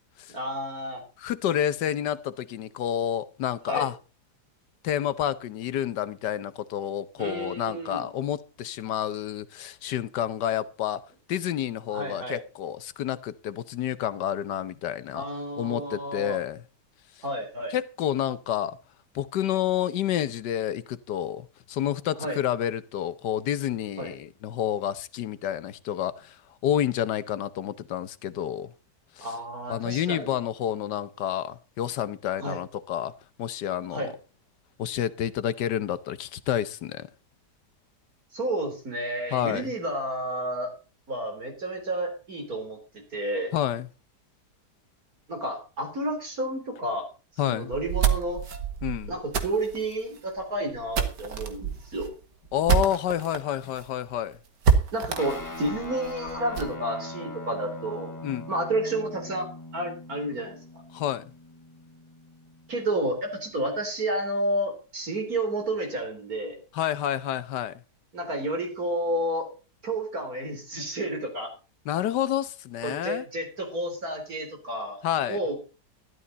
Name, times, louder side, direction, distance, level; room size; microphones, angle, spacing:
voice 1, 0.3-1.0 3.7-3.9 7.2-8.0 11.9-12.4 15.1-16.4 17.2-17.7 22.2-22.4 24.0-24.1 29.2-30.3 32.4-32.6 33.9-34.1 38.3-40.7 41.1-43.5 45.3-47.1 47.4-48.4 49.1-52.1 54.9-58.1 58.5-60.6 62.7-66.6 68.1-69.5 69.8-71.5 72.8-75.0 75.3-75.6, right 1 dB, 60° right, 4.4 m, -31 dB
voice 2, 1.2-4.0 4.8-11.0 11.3-15.3 15.6-16.6 17.2-17.3 17.7-18.8 19.1-28.7 29.2-29.4 29.7-33.1 33.4-34.1 34.8-37.1 39.3-39.7 43.5-43.9 47.4-47.7 48.8-49.1 52.5-54.4 58.2-58.5 60.9-61.3 66.7-67.8 71.9-73.2 75.0-75.4, left 10 dB, 85° left, 1.5 m, -29 dB
sound 1, 47.7-53.4 53.8-53.9 54.1-54.2 54.6-56.8, right 6 dB, 90° right, 2.2 m, -27 dB
Guitar, 55.1-63.9, left 2 dB, 10° left, 1.6 m, -42 dB
12.5 x 12.5 x 4.0 m
omnidirectional pair, 1.8 m